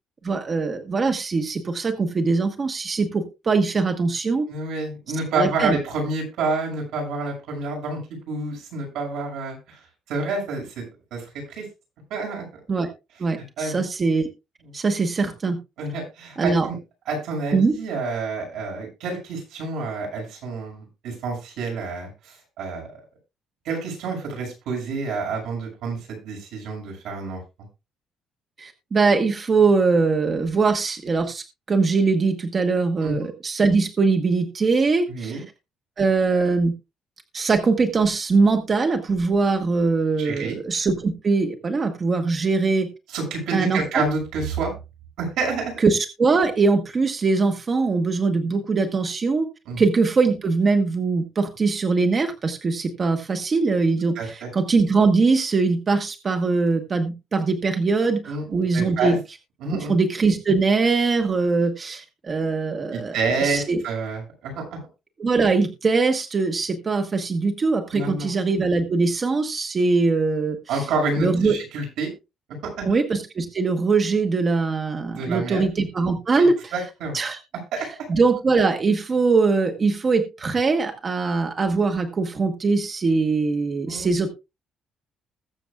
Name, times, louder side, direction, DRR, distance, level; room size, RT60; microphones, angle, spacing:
voice 1, 0.2-4.5 5.3-5.8 12.7-12.9 13.2-14.3 14.7-15.6 16.4-16.7 17.5-17.7 28.6-35.4 36.0-36.7 37.3-42.9 43.5-44.0 45.8-49.4 49.8-59.2 59.9-63.8 65.2-70.6 71.2-71.6 72.8-76.7 77.1-77.4 78.1-84.3, right 4 dB, 30° right, 5 dB, 1.2 m, -22 dB
voice 2, 4.5-8.0 8.3-9.8 10.1-10.8 11.1-11.2 11.5-11.7 12.1-12.5 13.3-13.8 14.6-14.7 15.8-16.8 17.1-22.9 23.6-26.0 26.2-27.4 33.0-33.3 35.1-35.4 40.2-40.6 43.1-44.7 45.2-45.7 49.7-49.8 54.1-54.5 58.3-59.2 59.6-59.9 62.9-64.8 67.9-68.3 70.7-72.1 72.6-72.9 75.1-75.6 76.4-77.2 77.7-77.9 83.9-84.1, right 3 dB, 85° right, 0 dB, 6.1 m, -28 dB
21.0 x 7.0 x 2.3 m, 0.26 s
cardioid pair, 155°, 0 cm